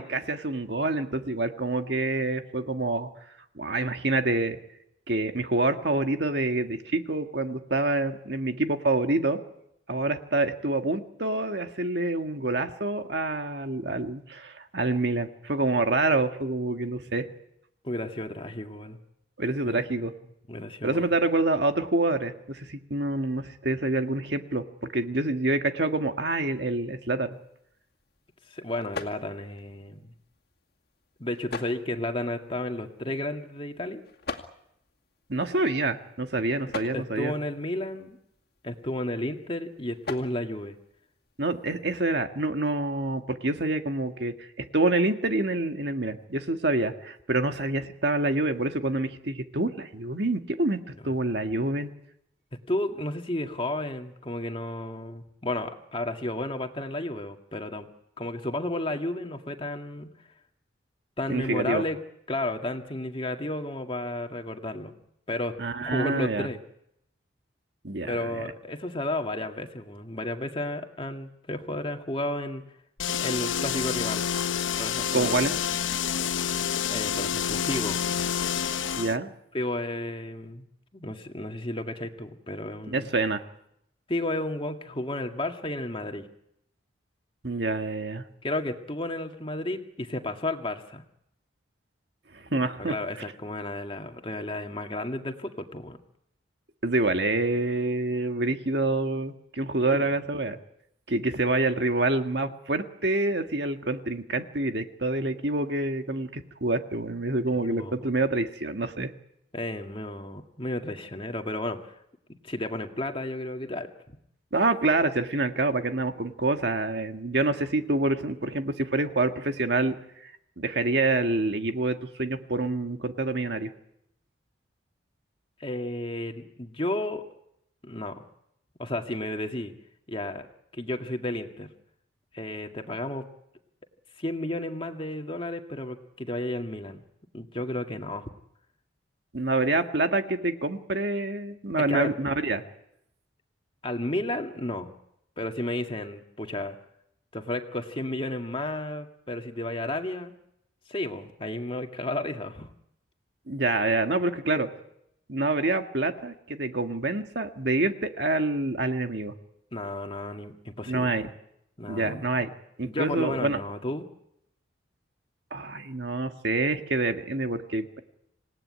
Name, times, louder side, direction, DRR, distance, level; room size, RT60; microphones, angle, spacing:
voice 1, 0.0-3.1 3.6-4.6 5.1-9.4 9.9-17.3 19.4-20.1 20.8-24.6 24.9-27.4 35.3-37.3 41.4-51.9 61.3-61.8 65.6-66.5 67.8-68.4 75.1-75.5 79.0-79.3 82.9-83.4 87.4-88.2 92.3-93.0 96.8-100.6 101.1-109.1 114.5-119.9 120.2-120.3 120.6-123.7 139.3-142.6 153.5-154.7 155.3-159.3 160.9-161.3 161.9-162.5 162.8-163.6 165.5-168.0, right 2 dB, 60° right, 7 dB, 1.7 m, -27 dB
voice 2, 17.8-19.0 19.7-19.8 20.5-21.0 28.5-30.1 31.2-34.0 36.9-38.2 38.6-40.8 51.0-51.2 52.7-57.9 58.2-60.1 61.2-62.0 62.3-64.9 65.3-66.6 68.1-72.6 73.2-74.3 74.8-75.4 76.9-78.0 79.5-80.7 80.9-83.1 84.1-86.3 88.4-91.0 92.8-96.0 99.8-100.1 107.5-107.9 109.5-111.9 112.4-114.2 125.6-127.2 127.8-128.2 128.8-129.7 130.1-130.5 130.7-131.7 132.3-133.3 134.2-137.0 137.3-138.3 141.8-142.1 143.8-144.9 145.4-146.8 147.3-150.3 150.9-152.7 159.7-161.1 161.8-162.4 162.9-164.1, left 1 dB, 30° left, 5 dB, 2.0 m, -32 dB
sound 1, 27.3-41.7, left 4 dB, 55° left, 2.3 m, -44 dB
sound 2, 73.0-79.2, left 8 dB, 90° left, 0.9 m, -28 dB
27.0 x 18.0 x 9.8 m, 0.78 s
head